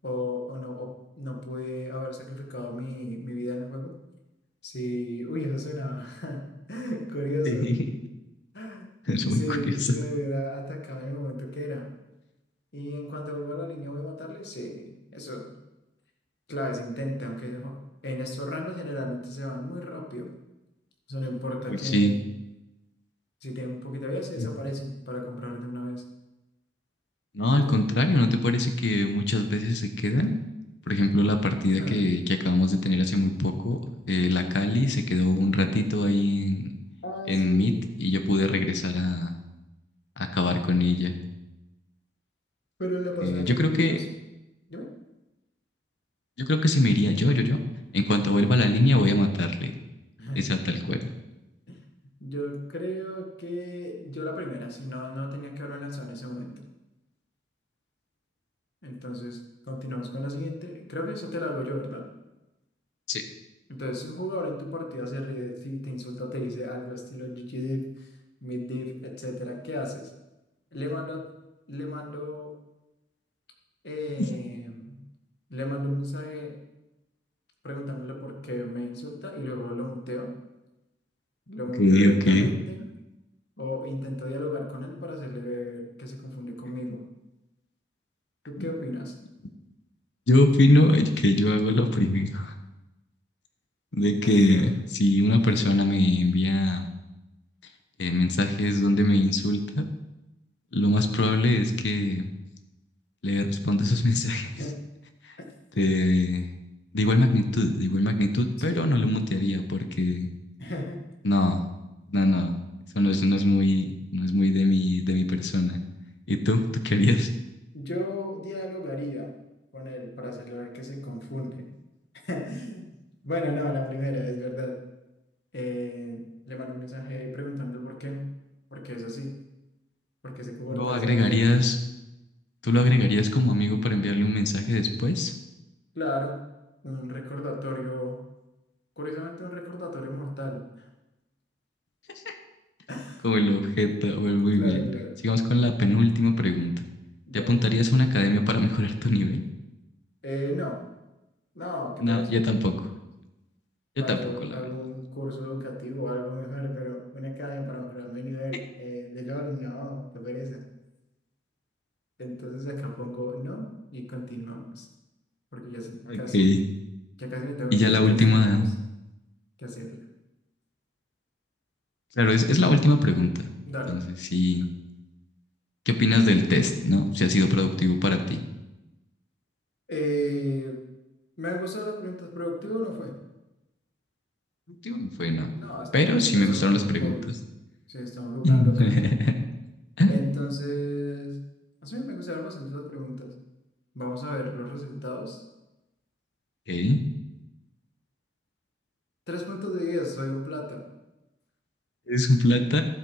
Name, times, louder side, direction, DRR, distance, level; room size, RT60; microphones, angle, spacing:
voice 1, 0.0-0.9 1.2-3.9 4.6-7.7 8.5-8.9 9.2-11.9 12.7-15.5 16.5-20.3 21.1-22.2 23.4-26.0 27.5-27.8 31.8-32.0 37.0-37.8 42.8-44.1 44.7-44.9 50.2-50.5 51.7-51.8 52.2-56.6 58.8-59.4 59.7-62.0 63.7-68.1 68.4-70.1 70.7-71.2 71.7-72.5 73.8-75.0 75.5-76.5 77.6-80.3 81.5-82.8 83.6-87.1 88.5-89.1 94.2-94.6 95.4-95.7 104.6-104.8 108.6-109.0 110.6-111.0 117.7-119.3 119.7-121.6 122.3-123.0 123.2-124.8 125.5-128.3 128.7-129.3 130.2-131.5 135.9-136.4 136.8-138.2 139.0-140.9 142.9-143.4 144.1-144.2 144.5-145.1 147.3-147.6 150.2-150.8 151.5-152.4 154.0-160.6 162.2-164.9 165.5-166.5 167.2-168.6 169.6-170.0 173.6-174.0 179.9-180.8 181.4-183.1 185.6-187.3 187.9-189.0 190.1-191.4 191.8-193.3 193.9-195.4 199.3-200.8, left 1 dB, 65° left, 2 dB, 1.8 m, -34 dB
voice 2, 7.5-7.8 9.1-9.4 21.7-22.1 24.4-24.5 27.3-30.3 30.9-33.8 34.0-36.7 37.3-37.7 38.0-39.3 40.2-41.1 43.2-44.0 46.4-47.6 47.9-49.7 50.4-51.0 63.1-63.2 81.8-82.5 88.6-88.7 90.3-92.5 93.9-96.9 98.0-99.9 100.7-102.3 103.2-104.5 105.8-106.5 106.9-110.3 111.2-111.6 112.1-112.6 112.9-115.8 116.3-117.3 130.7-131.8 132.6-135.3 142.3-142.4 143.2-144.9 145.2-146.7 147.3-149.4 152.0-152.7 154.1-154.5 166.1-166.6 167.7-168.6 172.2-173.4 173.9-174.0 174.3-174.7 175.9-178.4 184.8-185.5 185.9-187.1 188.4-189.3 190.0-190.2 196.7-197.0 202.1-202.8, left 1 dB, 90° left, 8 dB, 1.1 m, -23 dB
12.0 x 7.7 x 5.6 m, 0.97 s
head